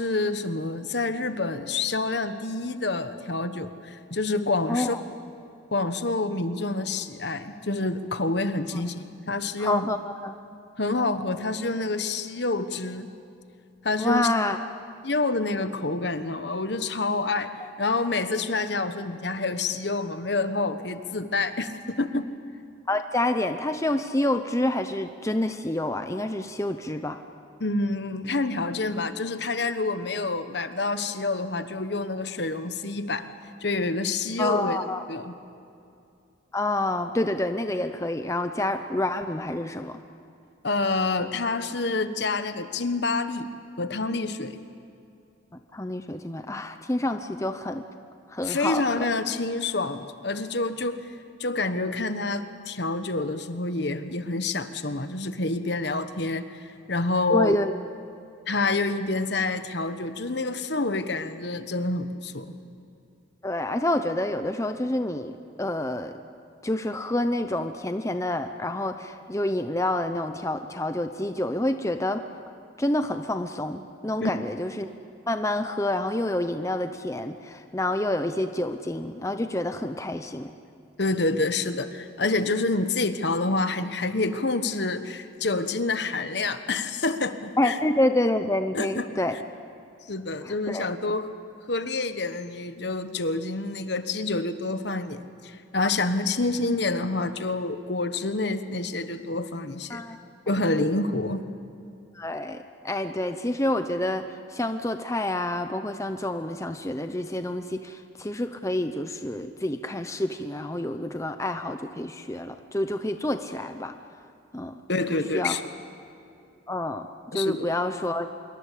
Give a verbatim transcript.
是什么在日本销量第一的调酒，就是广受哦，广受民众的喜爱，就是口味很清新。它是用好喝吗？很好喝，它是用那个西柚汁，它是用西哇，柚的那个口感，你知道吗？我就超爱。然后每次去他家，我说你家还有西柚吗？没有的话，我可以自带。然后加一点，它是用西柚汁还是真的西柚啊？应该是西柚汁吧？嗯，看条件吧，就是他家如果没有买不到西柚的话，就用那个水溶 C 一百，就有一个西柚味的哦那个。哦，对对对，那个也可以，然后加 rum 还是什么？呃，它是加那个金巴利和汤力水，汤力水晶白啊，听上去就很很非好喝。常非常清爽，而且就就就感觉看他调酒的时候也也很享受嘛，就是可以一边聊天，然后对对，他又一边在调酒，就是那个氛围感真的真的很不错。对，而且我觉得有的时候就是你呃，就是喝那种甜甜的，然后就饮料的那种调调酒基酒，就会觉得真的很放松，那种感觉就是慢慢喝，然后又有饮料的甜，然后又有一些酒精，然后就觉得很开心。对对对，是的，而且就是你自己调的话，还还可以控制酒精的含量。哎，对对对对对，你可以对是的，就是想对，多喝烈一点的，你就酒精那个基酒就多放一点，然后想喝清新一点的话，就果汁那那些就多放一些，就很灵活。对，哎，对，其实我觉得像做菜啊，包括像这种我们想学的这些东西，其实可以就是自己看视频，然后有一个这个爱好就可以学了，就就可以做起来吧。嗯，对对对，不需要，是嗯，就是是的。不要说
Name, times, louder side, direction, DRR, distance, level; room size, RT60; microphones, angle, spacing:
voice 1, 0.0-5.0 5.7-9.9 10.8-13.1 13.8-14.3 15.0-17.5 17.8-22.3 27.6-33.3 33.6-34.8 35.1-35.3 40.6-43.5 43.8-44.6 48.4-51.0 51.4-57.6 58.5-62.5 74.2-74.3 81.0-87.8 88.7-89.1 90.1-91.3 91.7-100.0 100.5-101.4 114.9-115.7 117.3-117.7, left 3 dB, 60° left, 10 dB, 1.2 m, -27 dB
voice 2, 4.7-5.0 8.7-8.8 9.6-10.3 14.0-14.7 22.9-27.2 34.4-35.0 36.5-40.0 45.7-47.8 48.3-49.1 57.3-57.7 63.4-65.3 65.6-66.1 66.6-72.2 72.8-74.9 75.3-80.5 87.6-89.4 90.7-90.9 99.9-100.2 102.2-102.6 102.8-104.2 104.5-113.9 114.5-114.7 115.1-115.6 116.7-117.0 117.3-118.3, left 1 dB, 15° left, 7 dB, 0.7 m, -28 dB
26.0 x 23.0 x 8.4 m, 2.5 s
head